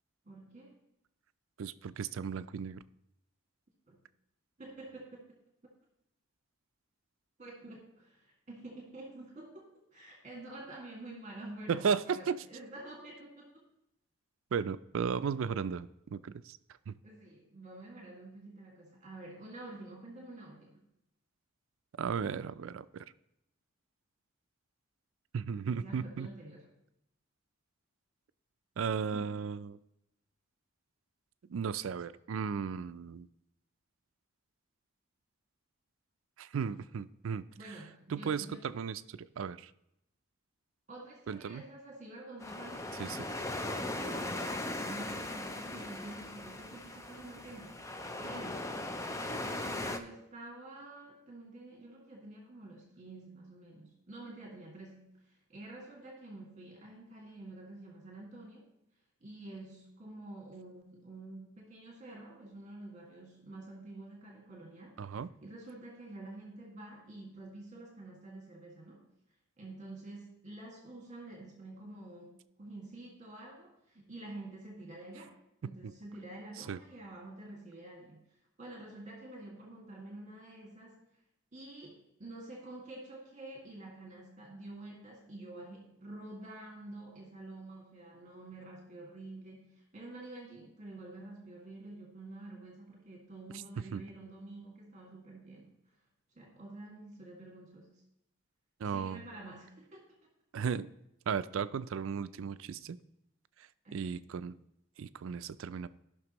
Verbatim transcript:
¿Por qué? Pues porque está en blanco y negro. Bueno, eso, eso también muy malo, pero bueno, está bueno. Bueno, pero vamos mejorando, ¿no crees? Sí, va mejorando un poquito la cosa. A ver, una última, cuéntame una última. A ver, a ver, a ver. Que sea peor que la anterior. Ah, no sé, a ver. Mm. Bueno, Tú puedes dime contarme una historia. A ver, otra historia de cuéntame. esas así vergonzosas. Sí, sí. No, imagínate, hace poquito pasó un tema. Yo estaba, también tenía, yo creo que ya tenía como los quince más o menos. No, mentira, tenía trece. Eh, resulta que me fui a, en Cali, hay un lugar que se llama San Antonio y es como un, un pequeño cerro, es uno de los barrios más antiguos de Cali, colonial. Ajá. Y resulta que allá la gente va y tú has visto las canastas de cerveza, ¿no? Entonces las usan, le- les ponen como un cojincito o algo y la gente se tira de allá. Entonces se tira de la Sí. lona y abajo te recibe alguien. Bueno, resulta que me dio por montarme en una de esas y no sé con qué choqué y la canasta dio vueltas y yo bajé rodando esa loma, o sea, no, me raspé horrible. Menos mal iba en jean, pero igual me raspé horrible, yo con una vergüenza porque todo el mundo me vio y era un domingo que estaba súper lleno. O sea, otra de mis historias vergonzosas. Sígueme No. para más. A ver, te voy a contar un último chiste Ok. y con, y con esto termina.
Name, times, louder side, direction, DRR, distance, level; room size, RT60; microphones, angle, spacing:
voice 1, 0.3-0.8 3.9-4.0 4.6-5.2 7.4-13.7 17.0-20.8 25.7-26.7 29.1-29.3 36.5-36.8 37.6-38.6 40.9-43.0 43.9-44.4 44.8-48.7 49.5-58.7 59.2-65.1 65.4-69.1 69.6-75.4 75.6-78.2 78.6-81.1 81.5-95.8 96.3-98.0 98.8-100.2 103.8-104.0, right 2 dB, 35° right, -2 dB, 1.9 m, -48 dB
voice 2, 1.6-2.8 11.7-12.4 14.5-16.6 16.9-17.0 22.0-23.0 25.3-26.3 28.8-29.8 31.5-33.3 36.4-37.7 38.1-39.7 41.3-41.6 43.0-43.3 65.0-65.3 75.8-75.9 76.6-76.8 93.9-94.0 98.8-99.2 100.5-100.9 101.3-103.0 103.9-104.6 105.0-105.9, right 6 dB, 75° right, 14 dB, 0.4 m, -35 dB
sound 1, 42.4-50.0, left 1 dB, 15° left, 0.5 m, -38 dB
16.0 x 5.9 x 3.0 m, 0.83 s
head